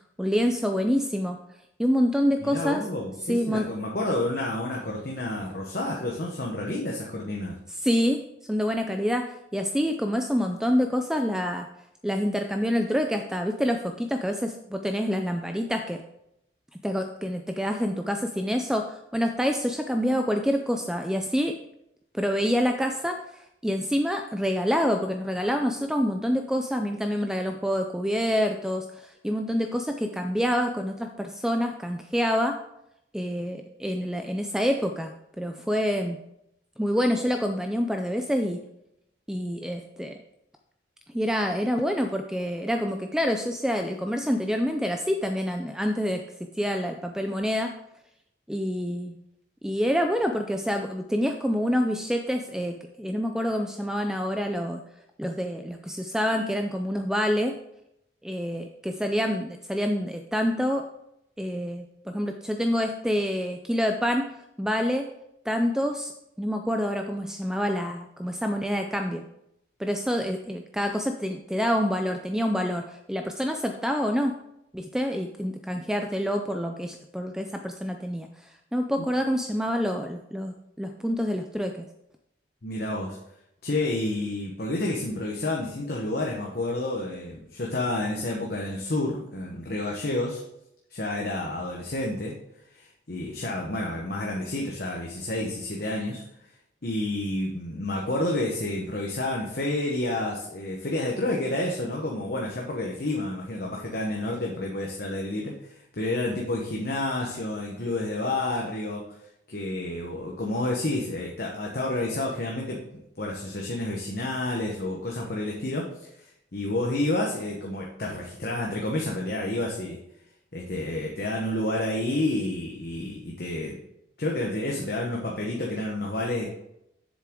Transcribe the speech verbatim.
un lienzo buenísimo y un montón de Mirá cosas, vos, sí, sí, sí, me, mon- acu- me acuerdo de una, unas cortinas rosadas, creo que son, son re lindas esas cortinas. sí, son de buena calidad. Y así como eso, un montón de cosas la- las intercambió en el trueque, hasta, viste los foquitos que a veces vos tenés las lamparitas que te, que te quedás en tu casa sin eso. Bueno, hasta eso, ella cambiaba cualquier cosa y así proveía la casa y encima regalaba, porque nos regalaba a nosotros un montón de cosas. A mí también me regaló un juego de cubiertos y un montón de cosas que cambiaba con otras personas, canjeaba eh, en, la- en esa época. Pero fue muy bueno, yo la acompañé un par de veces y, y este, y era, era bueno porque era como que, claro, yo sea, el comercio anteriormente era así también, an- antes de que existía la- el papel moneda. Y, y era bueno porque, o sea, tenías como unos billetes, eh, que- no me acuerdo cómo se llamaban ahora lo- los, de, los que se usaban, que eran como unos vales, eh, que salían, salían eh, tanto, eh, por ejemplo, yo tengo este kilo de pan, vale tantos, no me acuerdo ahora cómo se llamaba la, como esa moneda de cambio. Pero eso, eh, eh, cada cosa te, te daba un valor, tenía un valor, y la persona aceptaba o no, ¿viste? Y te- canjeártelo por lo que, ella- por lo que esa persona tenía. No me puedo acordar cómo se llamaban lo- lo- los puntos de los trueques. Mira vos. Che, y porque viste que se improvisaba en distintos lugares, me acuerdo. Eh, yo estaba en esa época en el sur, en Río Gallegos, ya era adolescente, y ya, bueno, más grandecito, ya dieciséis diecisiete años. Y me acuerdo que se improvisaban ferias, eh, ferias de trueque, era eso, ¿no? Como, bueno, ya porque el clima, me imagino capaz que acá en el norte por ahí podía ser al aire libre, pero era tipo en gimnasio, en clubes de barrio, que, o- como vos decís, eh, está- estaba organizado generalmente por asociaciones vecinales o cosas por el estilo, y vos ibas, eh, como te registrabas entre comillas, en realidad ibas y este, te daban un lugar ahí y, y- y te, creo que te- eso, te daban unos papelitos que eran unos vales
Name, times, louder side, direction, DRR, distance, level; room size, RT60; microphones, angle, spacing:
voice 1, 0.2-1.4 1.8-2.8 3.3-3.7 7.7-8.2 8.5-11.7 12.0-16.0 16.8-21.6 22.1-23.2 23.6-32.6 33.1-36.2 36.8-38.6 39.3-40.1 41.1-47.7 48.5-49.2 49.6-54.8 55.2-57.6 58.2-60.8 61.4-64.3 64.6-65.1 65.5-66.1 66.4-69.2 69.8-74.3 74.7-81.9, equal, 5° right, 4 dB, 0.4 m, -27 dB
voice 2, 2.4-7.5 79.0-79.1 82.6-83.2 83.6-90.4 90.9-92.3 92.7-96.2 96.8-109.0 109.5-112.8 113.2-120.0 120.5-123.8 124.2-126.5, left 1 dB, 55° left, -1 dB, 1.0 m, -30 dB
7.4 x 7.1 x 3.7 m, 0.80 s
head